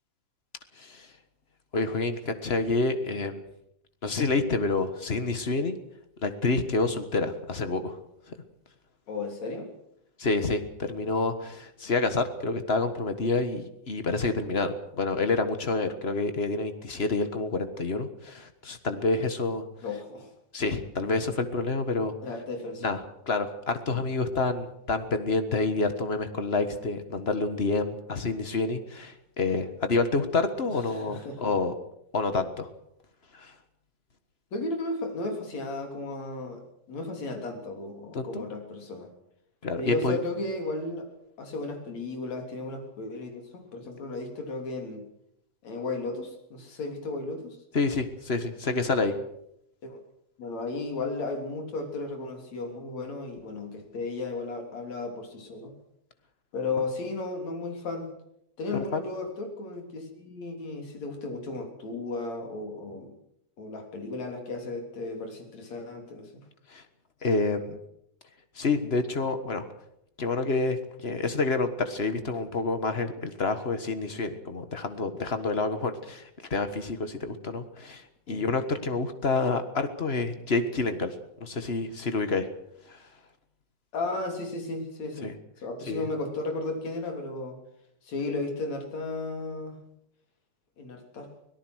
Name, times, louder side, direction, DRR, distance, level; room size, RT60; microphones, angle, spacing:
voice 1, 0.8-1.1 1.7-3.4 4.0-5.8 6.2-8.0 10.2-19.6 20.5-22.1 22.8-23.0 23.3-31.7 32.1-32.7 33.3-33.5 38.1-38.4 39.6-40.2 47.7-49.2 58.7-59.0 66.7-66.8 67.2-67.8 68.5-69.7 70.2-81.1 81.4-82.5 82.9-83.0 85.2-85.3 85.9-86.0, left 3 dB, 35° left, 9 dB, 1.0 m, -28 dB
voice 2, 9.1-9.7 19.8-20.3 22.2-22.9 30.7-31.5 34.5-39.1 39.8-41.1 41.4-45.1 45.6-47.6 49.8-50.0 50.4-55.7 56.5-58.1 58.6-63.2 63.6-66.3 78.3-78.4 83.9-87.6 88.0-89.8 90.8-91.3, left 3 dB, 65° left, 4 dB, 4.6 m, -34 dB
25.0 x 18.0 x 6.4 m, 0.76 s
omnidirectional pair, 3.3 m